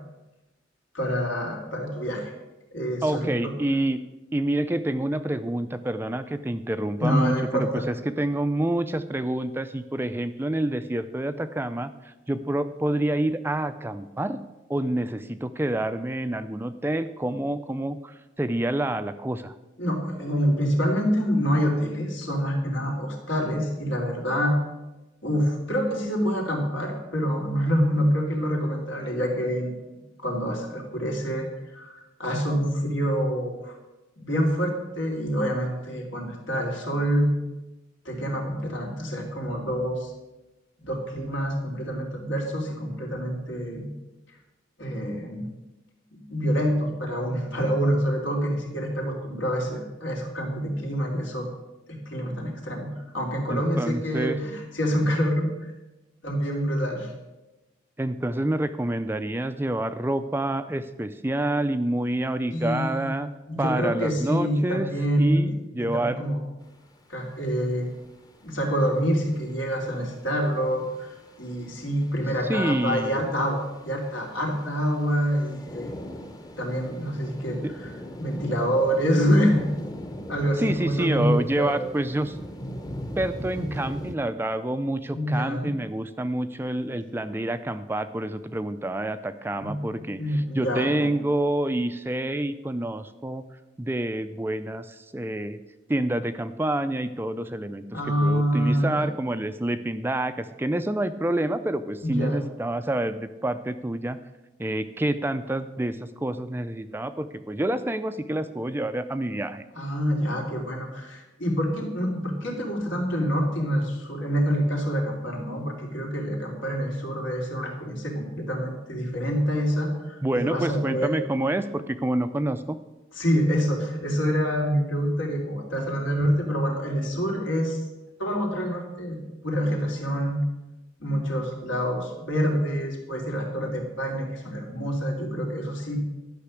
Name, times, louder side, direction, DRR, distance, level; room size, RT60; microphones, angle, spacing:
voice 1, 0.9-2.3 2.7-3.5 7.0-7.8 19.8-24.5 25.2-29.8 30.2-31.5 31.7-33.7 34.2-37.4 38.0-40.1 40.8-43.8 44.8-45.5 46.1-51.5 51.9-55.7 56.2-57.1 62.5-63.1 63.5-66.4 67.1-67.9 68.4-75.9 76.6-77.9 78.2-79.7 80.3-81.8 83.5-83.7 85.1-85.8 89.6-91.1 97.9-99.1 102.0-102.4 109.7-121.1 123.1-127.8 128.2-129.2 129.4-130.4 131.0-136.0, equal, 85° left, 0 dB, 3.0 m, -26 dB
voice 2, 3.0-4.0 4.3-14.4 14.7-19.5 53.5-54.4 58.0-63.3 63.6-64.9 65.2-66.2 72.5-73.2 77.6-77.7 80.6-82.4 83.2-93.4 93.8-95.6 95.9-104.2 104.6-109.6 120.2-122.8, right 1 dB, 10° right, 11 dB, 0.4 m, -28 dB
sound 1, 66.6-84.2, equal, 20° left, 0.8 m, -41 dB
12.0 x 5.8 x 8.3 m, 1.0 s
head